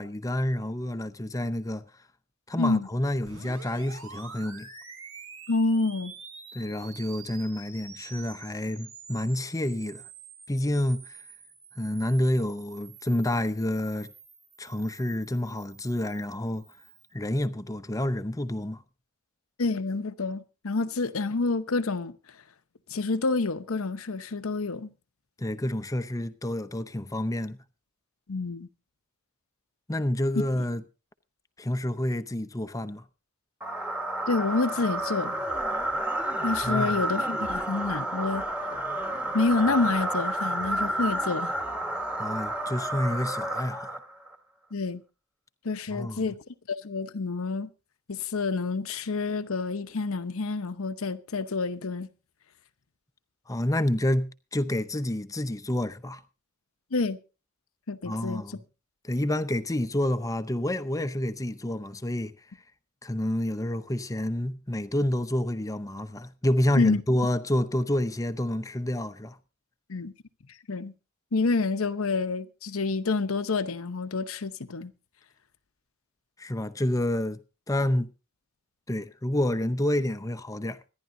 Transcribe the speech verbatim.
鱼干，然后饿了就在那个它码嗯，头呢有一家炸鱼薯条很有名，哦，对，然后就在那儿买点吃的，还蛮惬意的。毕竟，嗯，难得有这么大一个城市，这么好的资源，然后人也不多，主要人不多嘛。对，人不多，然后自然后各种其实都有，各种设施都有。对，各种设施都有，都挺方便的。嗯，那你这个平时会自己做饭吗？对，我会自己做，但是有的时候也很懒，我没有那么爱做饭，但是会做。啊，就算一个小爱好。对，就是自己哦，做的时候，可能一次能吃个一天两天，然后再再做一顿。哦，那你这就给自己自己做是吧？对，会给自己做。哦，对，一般给自己做的话，对，我也我也是给自己做嘛，所以可能有的时候会嫌每顿都做会比较麻烦，又不像人对，多做多做一些都能吃掉，是吧？嗯，是一个人就会就就一顿多做点，然后多吃几顿。是吧？这个但对，如果人多一点会好点儿。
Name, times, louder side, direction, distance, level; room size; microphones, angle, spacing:
voice 1, 0.0-1.8 2.5-4.7 6.5-10.0 10.5-11.2 11.8-14.1 14.6-16.6 17.1-18.8 25.4-27.6 29.9-30.8 31.6-33.0 36.6-37.0 42.2-43.9 45.9-46.2 53.5-56.2 58.0-58.6 59.0-62.3 63.0-69.4 76.4-77.4 77.7-78.1 78.9-80.8, left 1 dB, 15° left, 0.7 m, -28 dB
voice 2, 2.6-2.9 5.5-6.1 19.6-22.1 22.9-24.9 28.3-28.7 34.3-35.4 36.4-38.4 39.3-41.5 44.7-45.0 45.6-46.4 46.7-47.7 48.1-52.1 56.9-57.2 57.9-58.6 66.7-67.0 69.9-70.1 70.7-70.9 71.3-74.9, left 3 dB, 75° left, 0.8 m, -28 dB
sound 1, 3.2-17.1, right 5 dB, 75° right, 3.7 m, -48 dB
sound 2, 33.6-44.3, right 1 dB, 5° right, 1.5 m, -30 dB
25.5 x 10.5 x 2.7 m
head